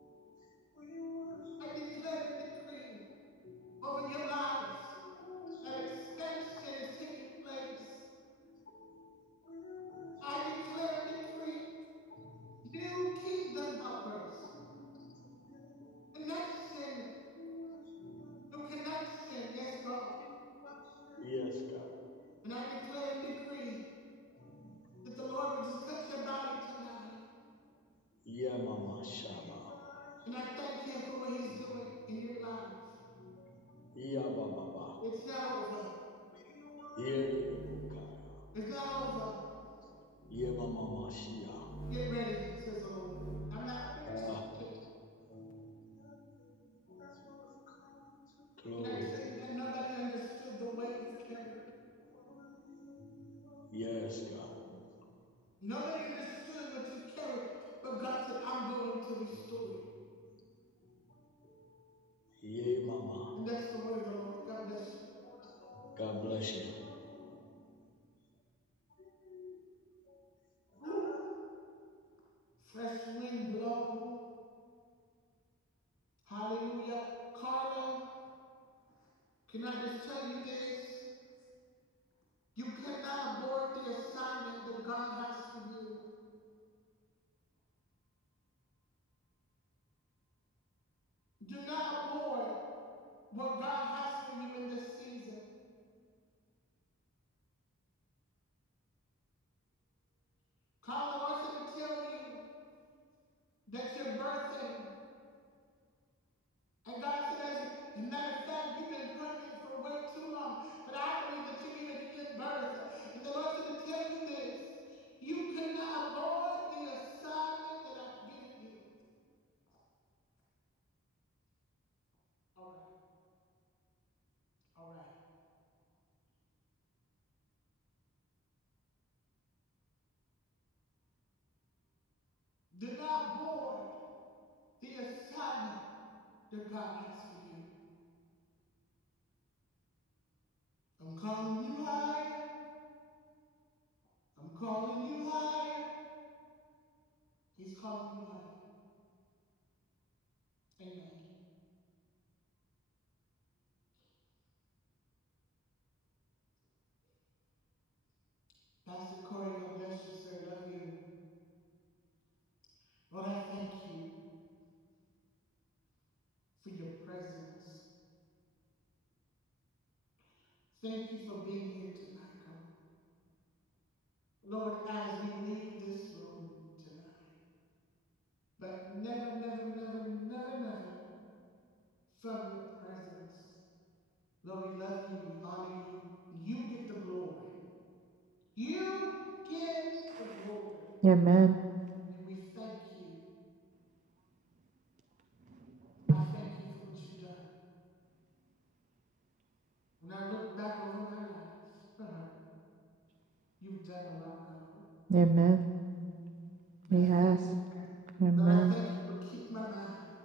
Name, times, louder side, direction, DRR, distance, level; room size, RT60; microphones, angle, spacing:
voice 1, 0.0-2.3 2.9-4.1 5.0-6.1 6.3-6.5 7.3-7.9 8.4-10.7 11.6-11.7 12.0-12.7 13.8-13.9 14.4-16.2 17.0-18.8 19.4-19.6 20.2-22.5 24.3-25.2 27.4-27.5 28.3-30.6 32.4-32.5 33.0-35.0 36.3-38.6 39.7-41.7 43.6-44.4 44.8-49.2 50.6-51.2 51.5-51.7 52.0-55.1 57.9-58.3 59.3-59.4 60.3-60.4 60.8-61.9 62.3-63.4 64.1-64.9 65.2-67.9 68.9-69.6 69.9-70.4 70.7-71.2, left 2 dB, 40° left, -3 dB, 1.9 m, -45 dB
voice 2, 1.6-3.0 3.8-4.9 5.6-8.0 10.2-11.6 12.7-14.5 16.1-17.1 18.5-20.2 22.4-23.8 25.0-27.2 30.2-33.0 35.0-35.9 38.5-39.4 39.7-39.9 41.9-44.2 44.6-44.7 48.8-50.9 51.3-51.6 55.6-57.4 57.8-59.8 63.4-65.0 70.8-71.1 72.6-74.3 76.2-78.0 79.5-81.0 82.6-86.0 91.4-92.5 93.3-95.4 100.8-102.4 103.7-104.9 106.8-118.8 122.6-122.8 124.7-125.1 132.7-133.8 134.8-135.8 136.5-137.6 141.0-142.4 144.4-145.8 147.6-148.6 150.8-151.2 158.9-161.0 163.1-164.0 166.6-167.8 170.7-172.6 174.4-177.1 178.6-181.0 182.1-183.5 184.4-186.1 186.3-187.5 188.6-189.1 189.4-189.8 190.2-190.8 192.1-193.2 196.1-197.5 200.0-202.3 203.6-204.8 206.9-207.5 208.4-210.1, equal, 75° left, -8 dB, 3.2 m, -41 dB
sound 1, 37.1-38.1 38.8-39.2 40.2-40.6 41.5-42.2 42.9-43.6, right 1 dB, 25° left, 3.1 m, -46 dB
voice 3, 191.0-191.6 196.1-196.2 205.1-205.6 206.9-207.4 208.2-208.8, right 5 dB, 35° right, 9 dB, 0.3 m, -24 dB
22.5 x 10.5 x 3.5 m, 2.2 s
head